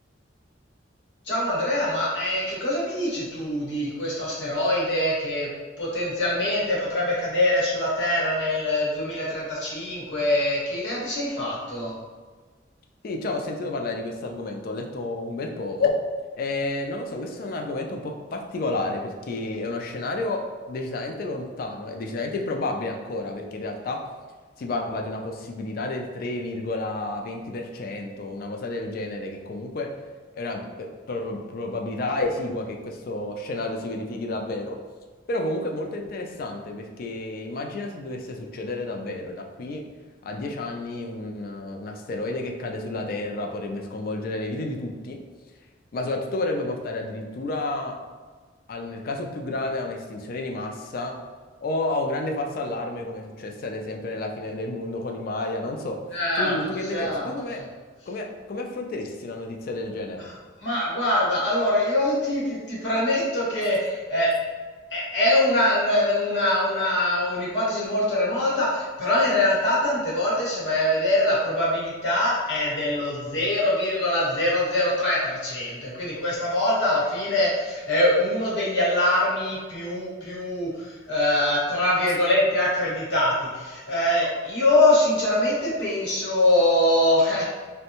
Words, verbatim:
Ciao Andrea, ma eh, che cosa mi dici tu di questo asteroide che potenzialmente potrebbe cadere sulla Terra nel duemilatrentacinque? Che idea ti sei fatto? Sì, ciao, ho sentito parlare di questo argomento, ho letto un bel poco e non lo so, questo è un argomento un po' particolare perché è uno scenario decisamente lontano e decisamente improbabile ancora perché in realtà si parla di una possibilità del tre virgola venti per cento, una cosa del genere che comunque è una pro- probabilità esigua che questo scenario si verifichi davvero. Però comunque è molto interessante perché immagina se dovesse succedere davvero, da qui a dieci anni un, un asteroide che cade sulla Terra potrebbe sconvolgere le vite di tutti, ma soprattutto potrebbe portare addirittura, al- nel caso più grave, a un'estinzione di massa o a un grande falso allarme come è successo ad esempio nella fine del mondo con i Maya, non so. Tu, tu Ah, che ne pensi? Tu come, esatto. come- come affronteresti una notizia del genere? Ma guarda, allora io ti, ti premetto che eh, è una, una- una- un'ipotesi molto remota, però in realtà tante volte se vai a vedere la probabilità è dello zero virgola zero zero tre per cento, e quindi questa volta alla fine è uno degli allarmi più, più eh, tra virgolette accreditati. Eh, io sinceramente penso.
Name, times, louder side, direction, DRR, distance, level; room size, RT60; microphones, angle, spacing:
voice 1, 1.2-5.5 5.8-11.9 40.3-40.4 56.1-57.3 60.6-64.3 64.9-87.4, left 1 dB, 75° left, -6 dB, 1.0 m, -23 dB
voice 2, 13.0-15.9 16.3-24.0 24.6-29.9 30.3-34.8 35.3-39.8 40.2-45.2 45.9-47.9 48.7-51.1 51.6-56.0 56.4-57.6 58.1-60.3, left 2 dB, 50° left, 2 dB, 0.3 m, -30 dB
2.6 x 2.1 x 2.8 m, 1.4 s
head